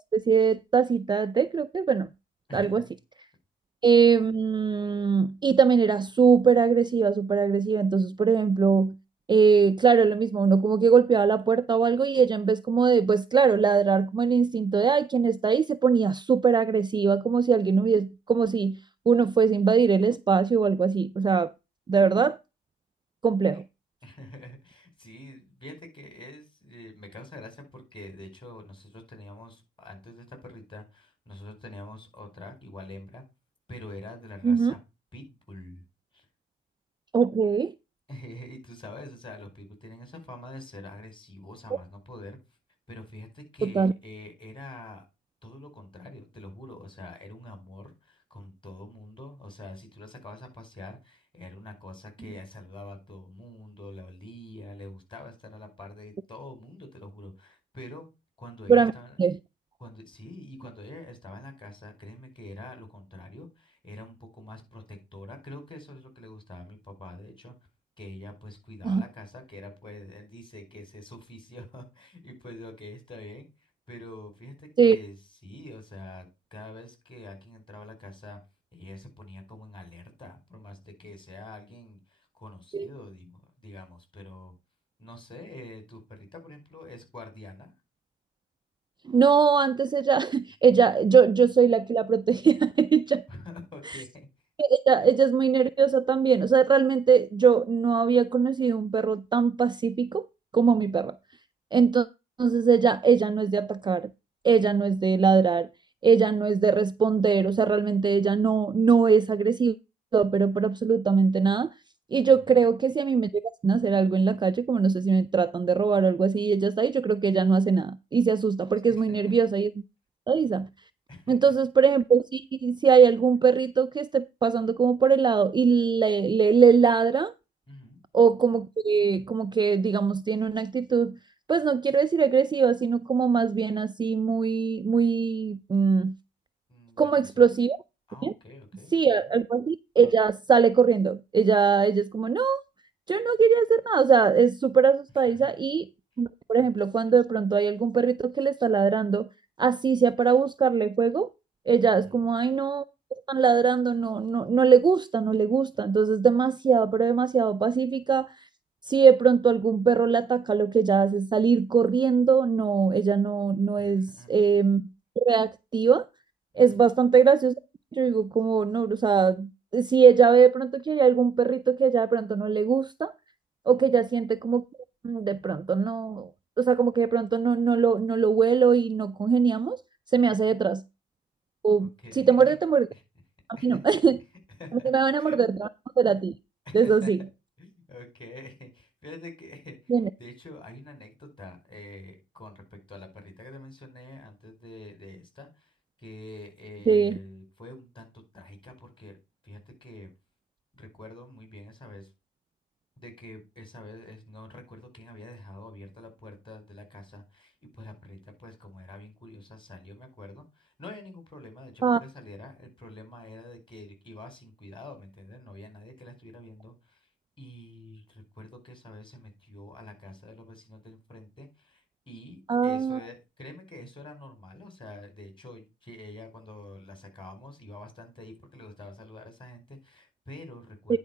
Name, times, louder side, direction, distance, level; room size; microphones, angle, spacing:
voice 1, 0.1-2.1 2.5-2.8 3.8-9.0 9.3-18.8 19.1-21.5 21.9-22.4 23.2-23.6 34.4-34.7 37.1-37.7 43.6-43.9 58.7-58.9 59.2-59.4 68.8-69.0 74.8-75.0 82.7-82.9 89.1-93.2 93.9-94.0 94.6-100.3 100.5-101.1 101.7-102.1 102.4-104.1 104.4-105.7 106.0-109.7 110.1-111.7 112.1-113.3 113.6-119.7 120.3-120.7 121.3-127.3 128.1-131.2 131.5-136.1 137.0-137.8 138.2-138.3 138.9-142.6 143.1-145.9 146.2-149.3 149.6-151.3 151.7-152.8 153.3-158.5 158.8-164.8 165.2-166.0 166.6-167.5 167.9-173.1 173.7-174.6 175.0-176.3 176.6-179.8 180.1-180.8 181.6-182.9 183.6-184.2 184.8-185.7 186.0-186.4 186.7-187.2 189.9-190.1 196.9-197.2 211.8-212.0 222.5-223.0 230.9-231.0, right 6 dB, 20° right, 0.4 m, -22 dB
voice 2, 2.5-2.9 24.0-33.2 33.7-34.8 35.1-35.8 36.1-36.2 38.1-42.4 42.9-45.0 45.4-58.1 58.4-59.2 59.8-67.5 68.0-73.5 73.9-75.2 75.4-76.3 76.5-78.4 78.7-84.6 85.0-87.7 93.3-94.3 112.4-112.5 118.9-119.4 121.1-121.4 127.7-128.0 136.7-137.4 138.1-139.0 139.2-139.3 145.3-145.5 152.0-152.3 163.8-164.4 166.5-166.9 173.8-174.0 180.3-180.6 181.8-182.6 182.9-183.0 183.6-183.8 184.6-185.4 186.6-187.1 187.6-189.9 190.2-195.7 196.0-199.2 199.4-200.1 200.7-202.1 203.0-217.1 217.4-231.0, left 1 dB, 25° left, 4.6 m, -46 dB
10.0 x 4.7 x 5.4 m
cardioid pair, 90°, 20 cm